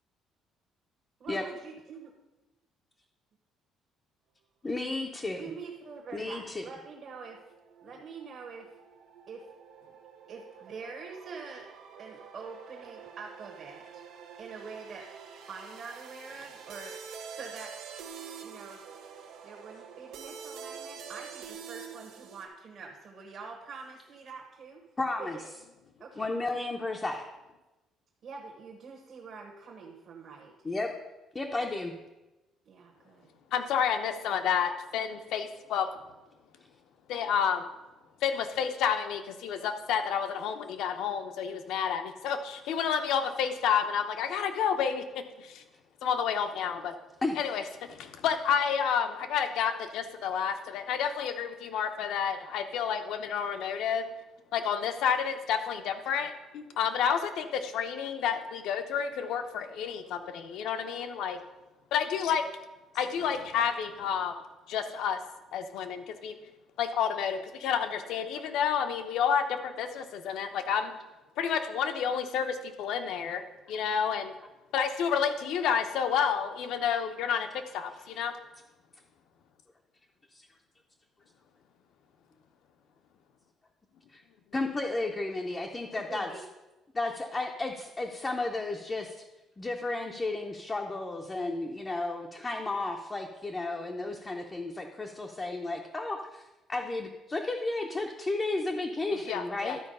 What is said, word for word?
What yep. would you do? Me too. Do me a favor, me too. Let me know if let me know if if if there is a an opening up of it in a way that I'm not aware of, or so that you know there wouldn't be the misalignment. I'd be the first one to want to know. So will y'all promise me that too? Promise. Okay. One million percent. Yeah, but you do see where I'm coming from, right? Yep. Yep, I do. Yeah, good. I'm sorry I missed some of that. Finn face, well, the, um, Finn was FaceTiming me because he was upset that I wasn't home when he got home, so he was mad at me. So he wouldn't let me over FaceTime, and I'm like, I gotta go, baby. So I'm on the way home now, but anyways. But I um, I kind of got the gist of the last of it. And I definitely agree with you, Martha, that I feel like women are emotive. Like on this side of it, it's definitely different. Um, but I also think the training that we go through could work for any company. You know what I mean? Like, but I do like I do like having um, just us as women, because we like automotive, because we kind of understand. Even though I mean we all have different businesses in it. Like I'm pretty much one of the only service people in there. You know, and but I still relate to you guys so well, even though you're not in fixed ops. You know. Completely agree, Mindy. I think that that's that's it's it's some of those just differentiating struggles and you know time off, like you know, and those kind of things. Like Crystal saying, like, oh, I mean, look at me, I took two days of vacation, yeah, right? Yeah.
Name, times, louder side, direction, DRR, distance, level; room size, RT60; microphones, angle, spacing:
voice 1, 1.2-2.1 5.4-7.4 7.8-8.7 9.3-9.4 10.3-11.7 12.0-14.0 14.4-15.0 15.5-16.9 17.3-17.7 18.4-18.8 19.4-24.8 25.3-25.4 26.0-26.3 26.5-26.6 28.2-30.5 32.6-33.3 63.0-63.1 85.9-86.4, right 5 dB, 45° right, -1 dB, 1.2 m, -45 dB
voice 2, 4.6-5.4 6.1-6.7 25.0-25.4 26.2-27.3 30.6-30.9 31.3-31.9 47.2-47.4 78.1-78.2 80.3-80.5 84.1-84.2 84.5-86.3 86.9-89.2 89.6-96.4 96.7-99.8, left 2 dB, 15° left, 1 dB, 0.6 m, -33 dB
sound 1, 6.2-22.4, right 7 dB, 85° right, 1.1 m, -47 dB
voice 3, 33.5-35.9 37.1-37.6 38.2-45.6 46.0-47.0 47.4-47.6 47.9-54.0 54.5-61.4 61.9-62.5 62.9-64.3 64.7-65.2 65.5-66.4 66.8-70.9 71.4-73.4 73.7-74.3 74.7-78.3 99.3-99.8, left 7 dB, 70° left, 8 dB, 0.8 m, -30 dB
12.0 x 4.6 x 5.4 m, 1.1 s
cardioid pair, 165°, 0 cm